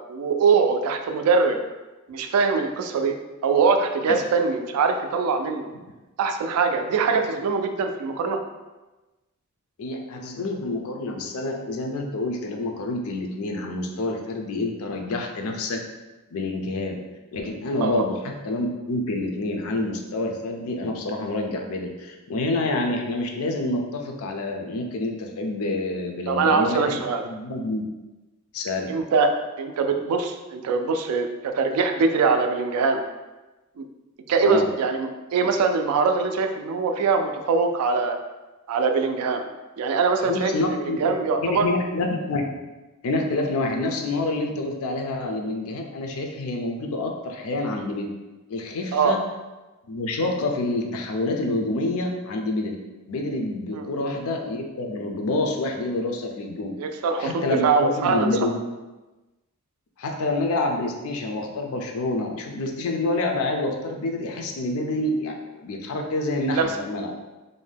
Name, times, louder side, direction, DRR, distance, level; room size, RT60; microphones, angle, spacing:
voice 1, 0.1-1.6 2.1-3.2 3.4-5.7 6.2-8.4 17.8-18.1 26.3-27.2 28.9-29.3 29.6-33.0 33.8-33.9 34.3-38.2 38.7-39.4 39.8-40.5 40.8-41.7 48.9-49.2 53.7-54.0 56.8-58.3 66.5-66.7, right 4 dB, 80° right, 6 dB, 0.3 m, -22 dB
voice 2, 9.8-15.8 16.3-17.0 17.3-27.8 28.5-28.9 34.4-34.7 40.2-41.1 41.4-42.5 43.0-48.1 48.5-49.2 49.9-52.8 53.1-56.7 57.2-58.5 60.0-67.1, left 2 dB, 70° left, 2 dB, 0.4 m, -27 dB
2.6 x 2.1 x 3.3 m, 1.1 s
head